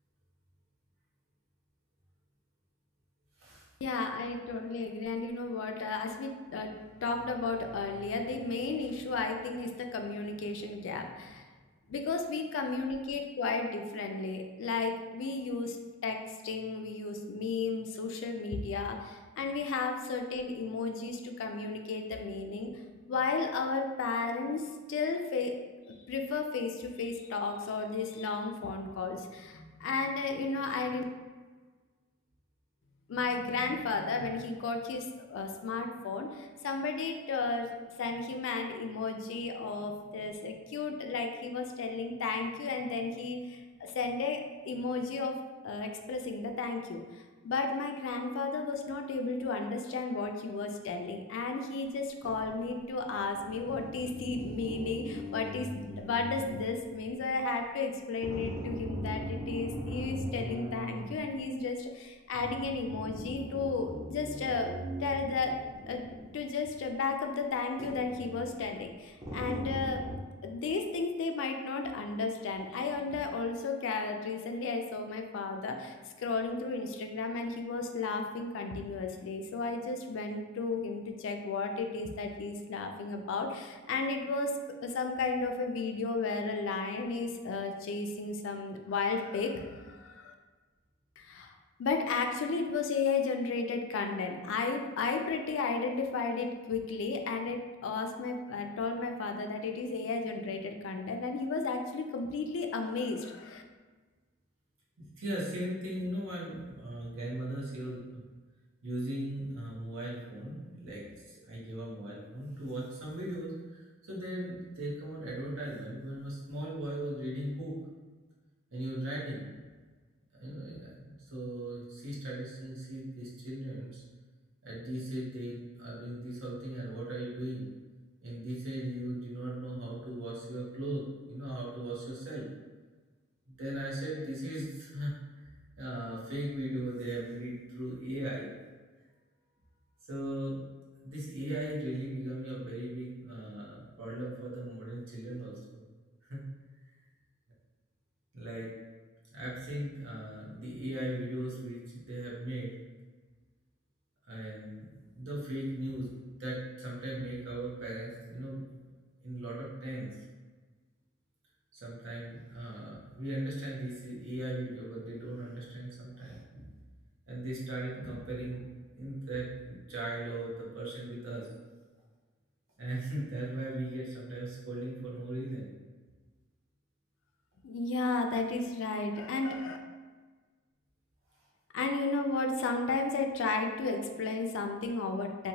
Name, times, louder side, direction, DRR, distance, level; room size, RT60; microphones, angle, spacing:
voice 1, 3.8-6.7 7.0-11.4 11.9-15.8 16.0-16.2 16.4-22.7 23.1-24.6 24.9-25.6 26.1-31.0 33.1-35.0 35.3-37.7 38.0-47.0 47.4-64.7 65.0-65.6 65.9-66.1 66.3-70.1 70.4-84.5 84.8-90.3 91.2-91.5 91.8-103.6 177.6-179.8 181.7-185.5, left 4 dB, 65° left, 4 dB, 0.3 m, -33 dB
sound 1, 52.2-52.5 53.2-57.1 58.2-61.3 62.3-66.3 66.6-66.7 67.8-68.6 69.2-70.2, equal, 15° right, 0.4 m, -40 dB
voice 2, 105.2-108.0 108.8-117.7 118.7-119.5 120.4-124.0 124.6-127.7 128.2-132.5 133.5-135.5 135.8-138.5 140.1-140.6 141.0-145.8 146.2-146.4 148.3-148.7 149.3-152.7 154.3-156.1 156.4-158.6 159.2-160.1 161.7-166.7 167.3-168.6 168.9-171.5 172.8-175.7, right 1 dB, 85° right, -5 dB, 0.8 m, -38 dB
2.8 x 2.2 x 2.7 m, 1.4 s
head